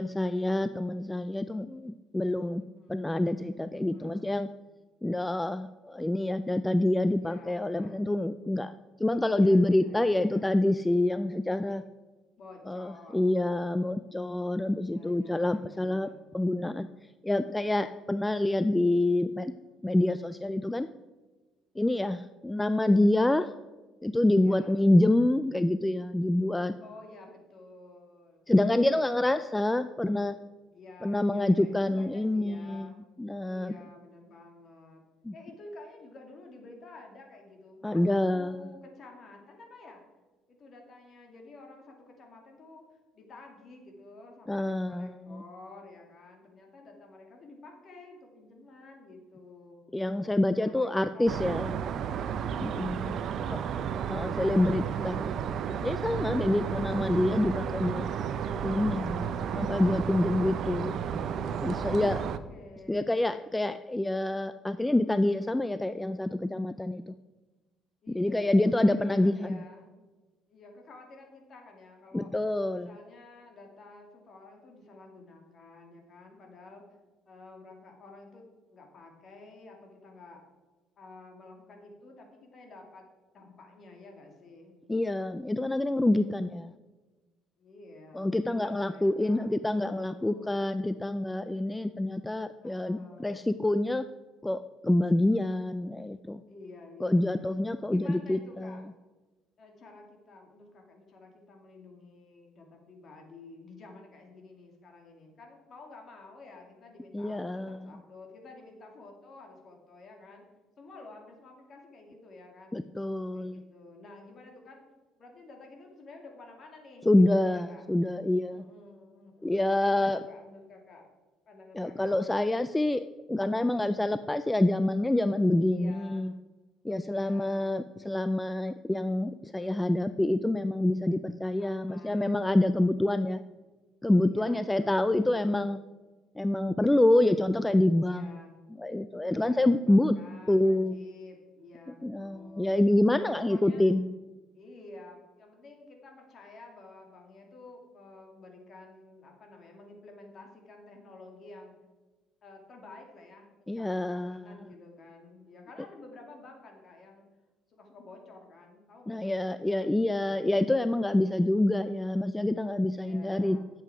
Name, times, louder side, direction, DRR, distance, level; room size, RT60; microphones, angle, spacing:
voice 1, 0.0-2.6 2.9-4.5 5.0-8.7 9.0-11.8 12.7-16.9 17.2-19.5 19.8-20.9 21.8-23.5 24.0-26.7 28.5-30.4 31.0-32.9 33.2-33.7 35.2-35.3 37.8-38.7 44.5-45.4 49.9-51.7 52.6-53.2 54.1-55.2 55.8-58.0 58.6-60.9 61.6-62.2 62.9-67.1 68.1-69.6 72.1-72.9 84.9-86.7 88.1-94.1 94.4-96.4 97.0-98.7 107.1-107.8 112.7-113.6 117.1-118.6 119.4-120.2 121.7-123.0 123.3-126.3 126.8-133.4 134.0-135.8 136.4-138.2 138.8-140.2 140.5-141.0 142.0-144.1 153.7-154.6 159.1-163.6, left 1 dB, 10° left, 12 dB, 0.3 m, -27 dB
voice 2, 2.6-3.0 3.8-4.3 7.2-8.1 9.3-10.5 12.4-13.3 14.8-16.2 19.6-20.4 24.3-24.8 26.8-28.5 30.7-33.0 33.4-35.0 35.3-40.0 40.5-49.9 50.6-52.6 52.9-55.4 56.4-56.8 58.4-59.8 61.7-63.2 68.0-69.9 70.5-72.3 72.7-76.8 77.3-80.4 81.0-83.0 83.3-84.8 87.6-89.6 90.1-90.7 92.6-93.5 96.5-97.6 97.9-98.8 99.6-110.4 110.8-112.8 113.3-114.8 115.2-117.8 118.5-121.0 121.5-122.4 125.7-126.3 127.1-127.8 131.6-132.6 134.2-135.7 138.0-138.6 139.3-142.8 143.2-143.9 144.5-151.7 152.4-157.2 157.7-159.4 159.7-160.5 162.9-163.7, left 3 dB, 45° left, 2 dB, 2.5 m, -51 dB
sound 1, 51.3-62.4, right 8 dB, 55° right, 0.6 m, -32 dB
11.0 x 7.7 x 4.9 m, 1.2 s
cardioid pair, 120°, 0 cm